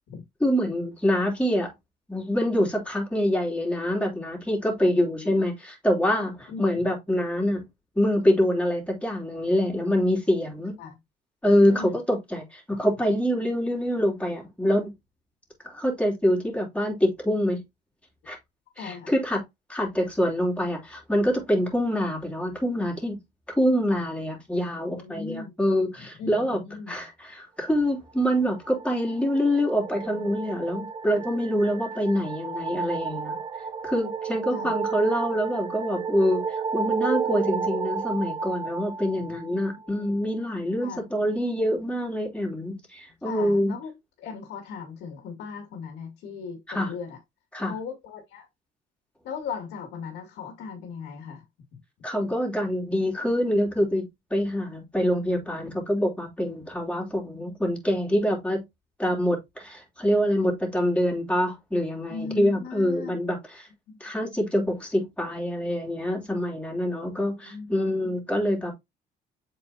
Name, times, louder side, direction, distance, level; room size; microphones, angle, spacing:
voice 1, 0.4-1.7 2.1-7.6 7.9-10.8 11.4-14.9 15.6-17.6 18.3-18.4 18.8-19.4 19.7-23.2 23.6-26.6 26.9-33.4 33.8-36.4 36.7-43.7 46.7-46.9 47.5-47.7 52.0-58.6 59.0-63.7 64.0-68.7, equal, 5° left, 3.0 m, -25 dB
voice 2, 4.8-5.4 6.5-6.9 10.8-10.9 11.7-12.0 18.8-19.1 24.8-25.5 26.0-27.0 34.5-34.8 39.3-39.4 39.8-40.2 40.8-41.1 43.2-47.2 47.7-48.5 49.2-51.4 51.7-51.8 55.6-55.7 62.1-63.2 63.9-64.0 67.1-67.7 68.0-68.1, left 5 dB, 85° left, 2.3 m, -38 dB
sound 1, 28.4-39.8, right 5 dB, 30° right, 0.6 m, -32 dB
7.8 x 4.8 x 2.8 m
cardioid pair, 110°, 17 cm